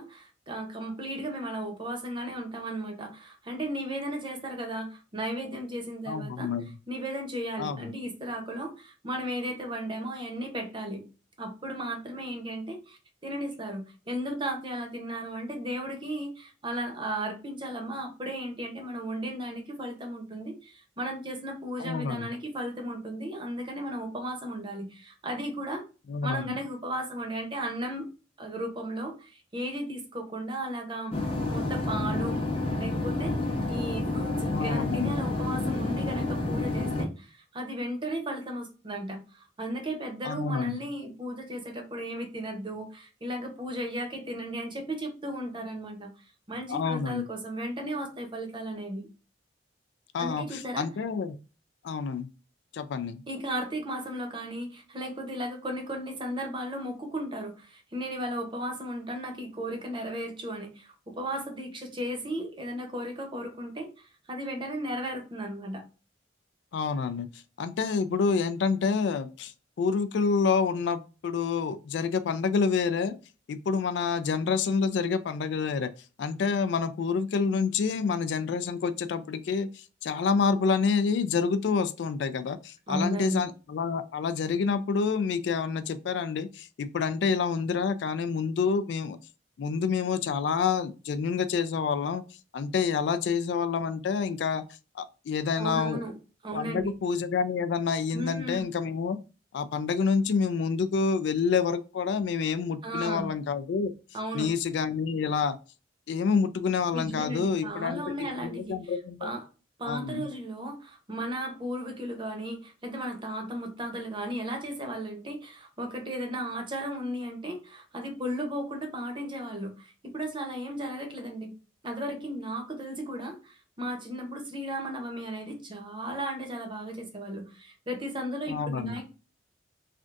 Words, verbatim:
ఆహ్, కంప్లీట్‌గా మేము అలా ఉపవాసంగానే ఉంటామనమాట. అంటే నివేదన చేస్తారు కదా! నైవేద్యం చేసిన తర్వాత అవునవునండి. నివేదన చేయాలి. అవును. అంటే ఇస్తరాకులో మనం ఏదైతే వండామో అయన్నీ పెట్టాలి. అప్పుడు మాత్రమే ఏంటి అంటే తిననిస్తారు. ఎందుకు తాతయ్య అలా తిన్నారు అంటే దేవుడికి అలా ఆహ్, అర్పించాలమ్మా. అప్పుడే ఏంటి అంటే మనం వండిన దానికి ఫలితం ఉంటుంది. మనం చేసిన పూజా అవునండి. విధానానికి ఫలితం ఉంటుంది. అందుకని మనం ఉపవాసం ఉండాలి. అది కూడా మనం అవునండి. గనక ఉపవాసం ఉండి అంటే అన్నం ఆహ్, రూపంలో ఏది తీసుకోకుండా అలాగా ఉత్త పాలు లేకపోతే ఈ ఫ్రూట్స్ ఏమైనా ఆ! తిని అలా ఉపవాసం ఉండి గనక పూజ చేస్తే అది వెంటనే ఫలితం వస్తుందంట. అందుకే పెద్దలు అవునండి. మనల్ని పూజ చేసేటప్పుడు ఏమి తినొద్దు, ఇలాగ పూజ అయ్యాకే తినండి అని చెప్పి చెప్తూ ఉంటారనమాట. మంచి ఫలితాల అవునండి. కోసం వెంటనే వస్తాయి ఫలితాలనేవి. ఆ! అందుకే చూసారా అంటే అవునండి. చెప్పండి. ఈ కార్తీక మాసంలో కానీ, లేకపోతే ఇలాగ కొన్ని కొన్ని సందర్భాల్లో మొక్కుకుంటారు. నేను ఇవాళ ఉపవాసం ఉంటాను. నాకు ఈ కోరిక నెరవేర్చు అని. ఉపవాస దీక్ష చేసి ఏదైనా కోరిక కోరుకుంటే అది వెంటనే నెరవేరుతుందనమాట. అవునండి. అంటే ఇప్పుడు ఏంటంటే, పూర్వీకుల్లో ఉన్నప్పుడు జరిగే పండగలు వేరే, ఇప్పుడు మన జనరేషన్‌లో జరిగే పండగలు వేరే. అంటే మన పూర్వీకుల నుంచి మన జనరేషన్‌కొచ్చేటప్పటికి చాలా మార్పులనేవి జరుగుతూ వస్తూ ఉంటాయి కదా! అలాంటి స అవునండి. అలా అలా జరిగినప్పుడు మీకేమన్నా చెప్పారా అండి? ఇప్పుడంటే ఇలా ఉందిరా, కానీ ముందు మేము ముందు మేము చాలా జెన్యూన్‌గా చేసేవాళ్ళం. అంటే ఎలా చేసేవాళ్ళమంటే ఇంకా ఆహ్, ఏదైనా అవునవును. పండగ అవునండి. పూజ గాని ఏదన్నా అయ్యిందంటే, హ్మ్. ఇంక మేము ఆ పండగ నుంచి మేము ముందుకు వెళ్ళే వరకు కూడా మేమేం ఆ! ముట్టుకునేవాళ్ళం కాదు. అవును. నీసు గాని, ఇలా ఏమి ముట్టుకునేవాళ్ళం కాదు. నిజమేనండి. చాలా ఇప్పుడంటే ఉన్నాయి ఇప్పుడున్న అలాంటివి. పా జనరేషన్‌లో పాత అవును. రోజుల్లో మన పూర్వీకులు గానీ, లేతే మన తాత ముత్తాతలు గానీ ఎలా చేసేవాళ్ళంటే, ఒకటి ఏదైనా ఆచారం ఉంది అంటే, అది పొల్లు పోకుండా పాటించేవాళ్ళు. ఇప్పుడసలు అలా ఏం జరగట్లేదండి. అదివరకి నాకు తెలిసి కూడా, మా చిన్నప్పుడు శ్రీరామనవమి అనేది చాలా అంటే చాలా బాగా చేసేవాళ్ళు. ప్రతి సందులో ఇప్పుడు అవునండి. వినాయక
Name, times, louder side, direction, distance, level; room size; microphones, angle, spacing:
voice 1, 0.0-6.5 6.9-11.0 11.4-25.8 26.2-28.1 28.4-31.2 31.5-32.4 32.8-33.4 33.7-49.1 50.2-50.9 53.3-65.8 82.9-83.4 95.6-96.2 96.4-96.9 98.1-98.6 102.8-103.3 104.1-104.5 106.9-108.8 109.2-109.4 109.8-121.5 121.8-129.0, right 1 dB, 25° right, 0.7 m, -35 dB
voice 2, 6.1-6.7 7.6-7.9 21.8-22.3 26.1-26.6 34.5-35.1 40.2-40.8 46.7-47.3 50.1-51.4 51.8-52.3 52.7-53.2 66.7-73.2 73.5-75.9 76.2-89.2 89.6-92.2 92.5-94.6 94.9-96.0 96.5-99.2 99.5-103.9 104.3-105.6 106.1-109.3 109.9-110.3 128.5-129.0, left 5 dB, 65° left, 0.3 m, -28 dB
sound 1, 31.1-37.0, left 2 dB, 30° left, 0.7 m, -29 dB
3.3 x 2.5 x 2.4 m
head